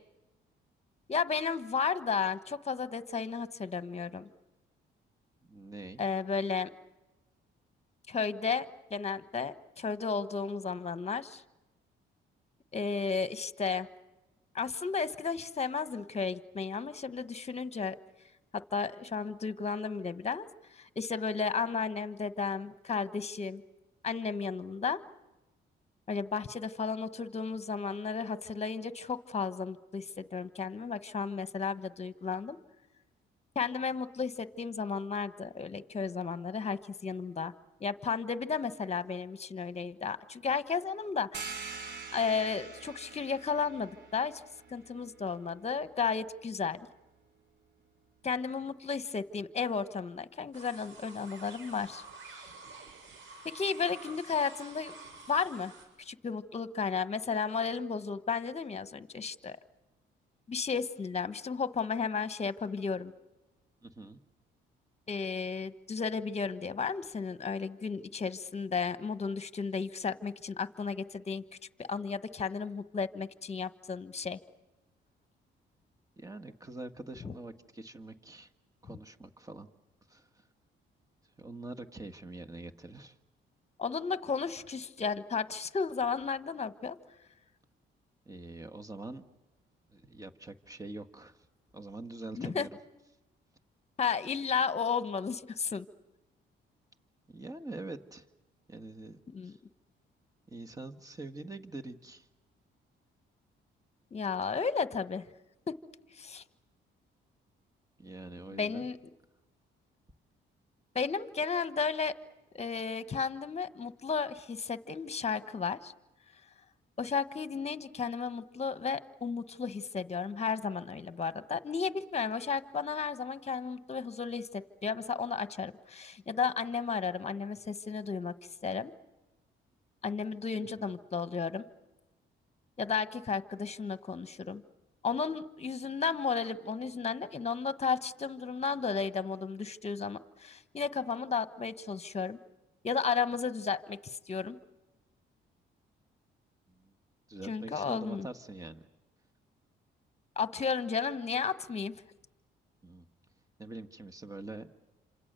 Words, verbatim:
Ya benim var da çok fazla detayını hatırlamıyorum. Ney? Ee, böyle köyde genelde köyde olduğum zamanlar ee, işte aslında eskiden hiç sevmezdim köye gitmeyi ama şimdi düşününce hatta şu an duygulandım bile biraz. İşte böyle anneannem, dedem, kardeşim, annem yanımda. Böyle bahçede falan oturduğumuz zamanları hatırlayınca çok fazla mutlu hissediyorum kendimi. Bak şu an mesela bile duygulandım. Kendime mutlu hissettiğim zamanlardı öyle köy zamanları. Herkes yanımda. Ya pandemi de mesela benim için öyleydi. Çünkü herkes yanımda. Ee, çok şükür yakalanmadık da hiçbir sıkıntımız da olmadı. Gayet güzel. Kendimi mutlu hissettiğim ev ortamındayken güzel an- öyle anılarım var. Peki böyle günlük hayatında var mı küçük bir mutluluk kaynağı? Mesela moralim bozuldu. Ben dedim ya az önce işte bir şeye sinirlenmiştim. Hop ama hemen şey yapabiliyorum. Hı hı. Ee, düzelebiliyorum diye. Var mı senin öyle gün içerisinde modun düştüğünde yükseltmek için aklına getirdiğin küçük bir anı ya da kendini mutlu etmek için yaptığın bir şey? Yani kız arkadaşımla vakit geçirmek, konuşmak falan. Onlar da keyfimi yerine getirir. Onunla konuş küs yani tartıştığın zamanlarda ne yapıyorsun? Ee, o zaman yapacak bir şey yok. O zaman düzeltemiyorum. Ha illa o olmalı diyorsun. Yani evet. Yani Hmm. insan sevdiğine giderik. Ya öyle tabii. Yani o yüzden Benim benim genelde öyle e, kendimi mutlu hissettiğim bir şarkı var. O şarkıyı dinleyince kendimi mutlu ve umutlu hissediyorum. Her zaman öyle bu arada. Niye bilmiyorum. O şarkı bana her zaman kendimi mutlu ve huzurlu hissettiriyor. Mesela onu açarım. Ya da annemi ararım. Annemin sesini duymak isterim. Annemi duyunca da mutlu oluyorum. Ya da erkek arkadaşımla konuşurum. Onun yüzünden moralim, onun yüzünden değil, onunla tartıştığım durumdan dolayı da modum düştüğü zaman yine kafamı dağıtmaya çalışıyorum. Ya da aramızı düzeltmek istiyorum. düzeltmek Çünkü için adım oğlum atarsın yani. atıyorum canım niye atmayayım? Hmm. Ne bileyim kimisi böyle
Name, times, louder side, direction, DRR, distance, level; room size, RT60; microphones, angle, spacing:
voice 1, 1.1-4.3 6.0-6.7 8.1-11.4 12.7-13.9 14.5-18.0 18.5-23.6 24.0-25.0 26.1-32.6 33.5-37.5 37.8-41.7 42.1-44.4 44.7-46.9 48.2-52.0 52.3-52.5 53.4-55.0 55.3-55.7 56.0-59.6 60.5-63.1 65.1-71.4 71.8-74.4 77.2-77.3 83.8-87.0 92.4-92.7 94.0-95.9 99.3-99.6 104.1-105.3 106.1-106.4 108.5-109.0 110.9-112.1 112.5-115.9 117.0-128.3 128.6-128.9 130.0-131.6 132.8-134.6 135.0-142.4 142.8-144.6 147.4-148.3 150.4-152.0, left 5 dB, 30° left, 12 dB, 1.3 m, -33 dB
voice 2, 5.5-6.0 63.8-64.2 76.2-78.5 78.8-79.7 80.1-80.4 81.4-83.2 88.2-89.3 89.9-91.4 91.7-92.7 97.3-98.3 98.7-99.6 100.5-102.3 108.0-108.8 130.6-131.0 146.7-146.9 147.3-148.9 152.8-153.1 153.6-154.7, right 2 dB, 15° right, 8 dB, 1.8 m, -45 dB
sound 1, 41.3-46.7, right 5 dB, 60° right, 3.8 m, -46 dB
sound 2, 50.5-55.8, right 3 dB, 75° right, 7.6 m, -50 dB
28.5 x 27.0 x 6.8 m, 1.1 s
cardioid pair, 90°, 20 cm